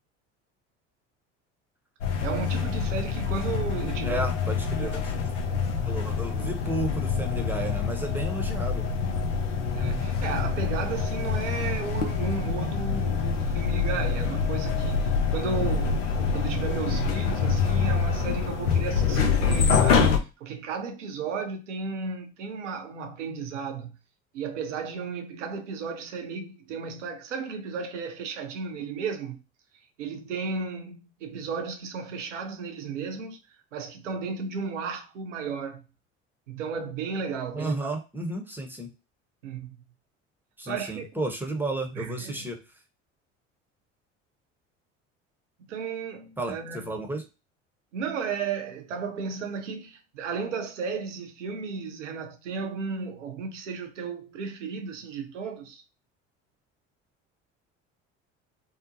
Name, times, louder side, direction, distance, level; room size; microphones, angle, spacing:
sound 1, 2.0-20.2, left 5 dB, 85° left, 0.5 m, -26 dB
voice 1, 2.2-4.3 4.8-5.0 9.7-24.0 24.3-29.4 30.0-33.4 33.7-35.8 36.5-38.0 39.4-39.8 40.7-41.0 41.9-42.5 45.7-47.0 47.9-55.8, right 5 dB, 85° right, 0.6 m, -34 dB
voice 2, 4.0-5.0 5.8-8.9 37.5-38.9 40.6-42.6 46.4-46.5 46.8-47.2, right 1 dB, 5° right, 0.8 m, -32 dB
2.7 x 2.0 x 2.7 m
hypercardioid pair, 65°, 36 cm